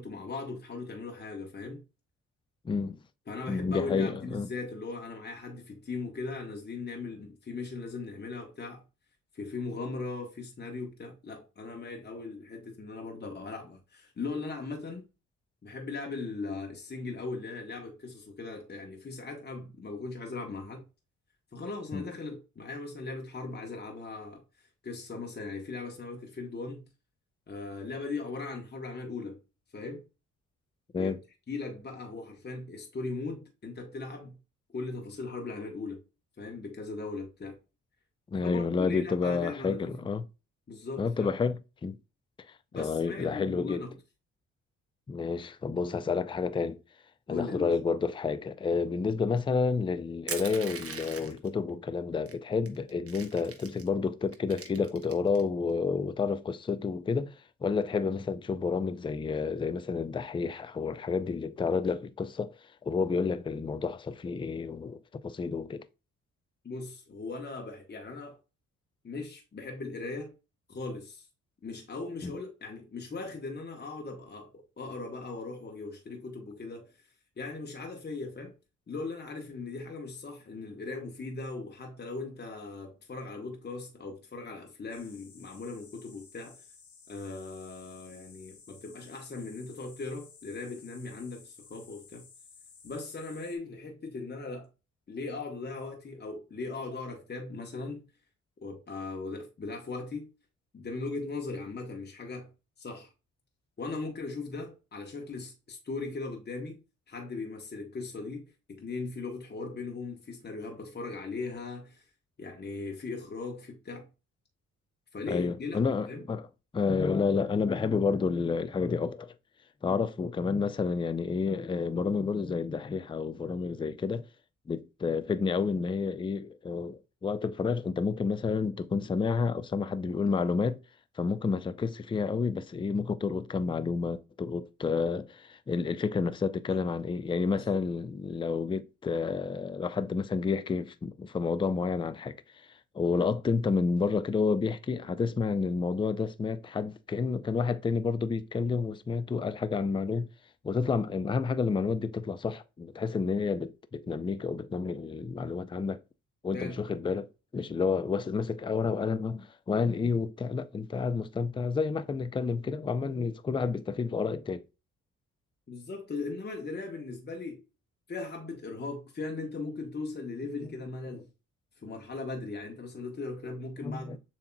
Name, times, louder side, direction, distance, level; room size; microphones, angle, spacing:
voice 1, 0.0-1.8 3.3-8.8 9.3-15.0 15.6-20.9 21.5-26.8 27.5-29.4 29.7-30.0 31.0-31.1 31.5-34.4 34.7-36.0 36.4-37.6 38.4-40.0 40.7-41.3 42.7-44.0 47.3-47.7 66.6-68.4 69.0-70.3 70.7-71.3 71.6-77.0 77.4-78.5 78.9-86.6 87.1-92.3 92.8-94.7 95.1-98.1 98.6-100.3 100.7-102.5 102.8-103.1 103.8-106.8 107.1-112.0 112.4-114.1 115.1-116.3 136.7-136.8 137.5-137.8 156.5-156.8 165.7-167.6 168.1-171.2 171.8-174.2, left 3 dB, 35° left, 1.1 m, -39 dB
voice 2, 2.6-3.0 3.5-4.5 21.9-22.1 30.9-31.2 38.3-40.2 41.0-42.0 42.8-43.8 45.1-46.8 47.3-57.3 57.6-62.5 62.8-65.8 72.2-72.3 115.3-116.5 116.7-119.3 119.8-124.3 124.7-130.8 131.2-150.3 150.6-156.0 156.4-164.6 173.8-174.2, left 5 dB, 15° left, 0.4 m, -30 dB
Crushing, 50.3-51.5 52.3-52.4 52.7-53.9 54.3-55.4, right 6 dB, 50° right, 1.0 m, -40 dB
sound 1, 84.9-93.6, left 5 dB, 70° left, 1.4 m, -55 dB
6.9 x 2.9 x 2.2 m
cardioid pair, 85°, 31 cm